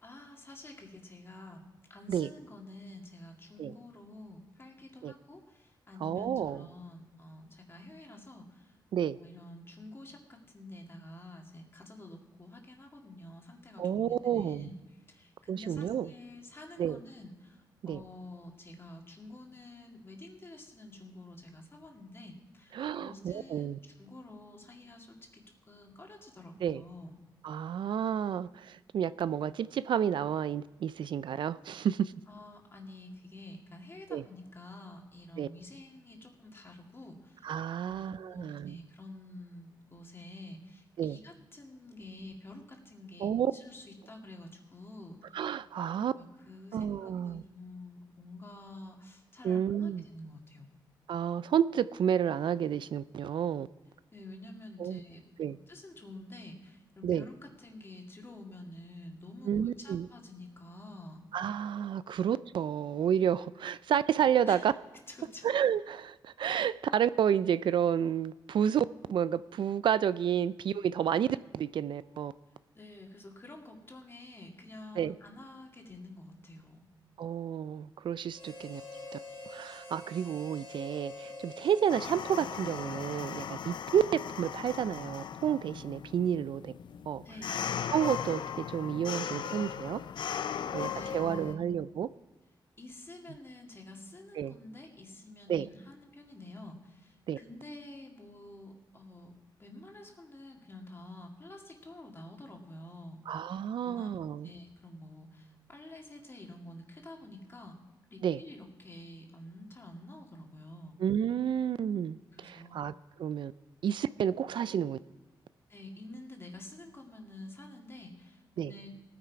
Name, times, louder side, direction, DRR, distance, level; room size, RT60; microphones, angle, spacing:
voice 1, 0.0-1.6 1.9-8.8 9.2-14.8 15.1-27.2 32.3-37.5 37.8-45.4 46.2-50.7 54.1-61.2 64.4-64.7 65.1-65.5 72.7-76.9 87.2-87.8 90.6-91.7 92.8-99.3 99.6-103.4 103.8-104.1 104.4-107.8 108.1-111.0 112.3-112.9 115.7-118.9, left 1 dB, 30° left, 2 dB, 2.3 m, -49 dB
voice 2, 6.0-6.7 8.9-9.2 13.8-14.7 15.5-16.1 16.8-17.0 17.8-18.0 22.7-23.8 26.6-26.8 27.4-32.1 34.1-34.2 35.4-35.5 37.4-38.8 41.0-41.2 43.2-43.5 45.3-46.1 46.7-47.4 49.4-50.0 51.1-53.7 54.8-55.0 55.4-55.6 57.0-57.3 59.5-60.1 61.3-64.7 65.4-72.3 75.0-75.2 77.2-78.8 79.1-79.2 79.5-86.7 87.1-87.2 87.9-90.0 90.7-92.1 94.4-94.5 95.5-95.7 97.3-97.4 103.3-104.5 108.2-108.4 111.0-112.9 113.2-113.5 113.8-115.0 118.6-118.7, right 9 dB, 70° right, 16 dB, 0.4 m, -30 dB
Harmonica, 78.3-84.1, left 1 dB, 85° left, 3.7 m, -47 dB
sound 1, 81.9-91.6, left 8 dB, 70° left, 0.5 m, -38 dB
18.0 x 9.7 x 4.8 m, 1.1 s
cardioid pair, 95°, 8 cm